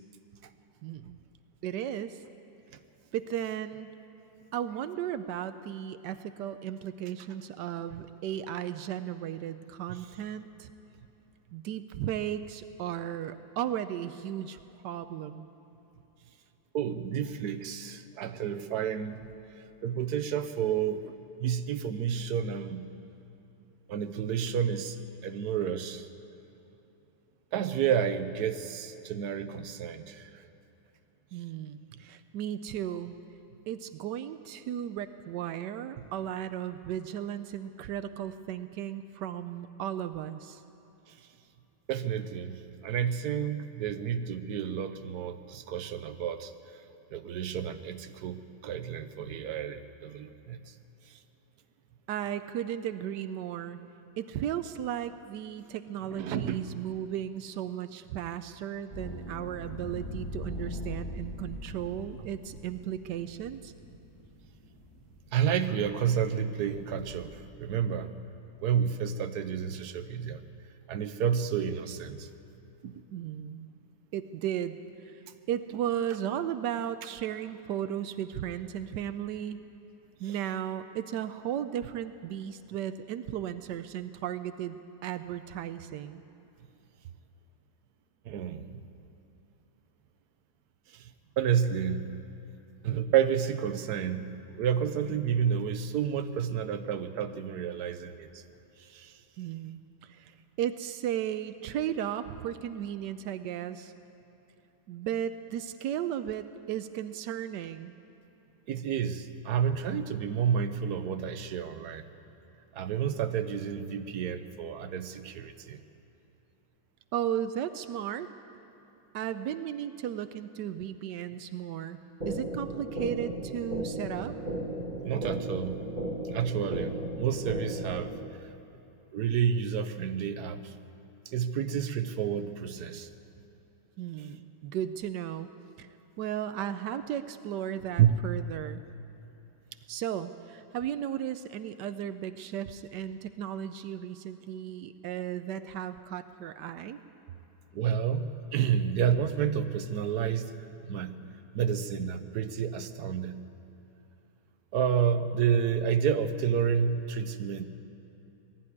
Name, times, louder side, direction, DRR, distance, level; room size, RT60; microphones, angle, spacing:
voice 1, 0.8-1.2 1.6-2.2 3.1-3.9 4.5-10.7 11.5-14.6 14.8-15.5 31.3-33.1 33.7-40.6 52.1-53.8 54.2-63.7 73.1-73.7 74.1-79.6 80.2-86.2 99.4-103.9 104.9-107.9 117.1-118.3 119.1-122.0 122.3-124.3 134.0-135.5 135.8-135.9 136.2-138.8 139.9-147.0, right 10 dB, 90° right, 10 dB, 1.3 m, -35 dB
voice 2, 16.7-19.3 19.8-21.1 21.4-22.9 23.9-26.1 27.5-30.4 41.1-41.2 41.9-46.5 47.1-50.7 51.1-51.2 56.1-56.8 65.3-68.1 68.6-70.4 70.9-72.3 72.8-73.0 80.2-80.3 88.2-88.8 90.9-92.1 92.8-98.4 98.8-99.2 108.7-112.0 112.7-115.8 125.0-125.8 126.3-128.1 129.1-130.8 131.3-133.1 134.2-134.3 138.0-138.2 147.7-150.6 150.9-151.2 151.5-153.4 154.7-157.6, right 8 dB, 70° right, 10 dB, 1.4 m, -30 dB
sound 1, 58.9-67.4, left 1 dB, 15° left, 3.4 m, -42 dB
sound 2, 122.2-128.2, right 1 dB, 25° right, 2.4 m, -35 dB
20.0 x 13.5 x 9.8 m, 3.0 s
omnidirectional pair, 1.8 m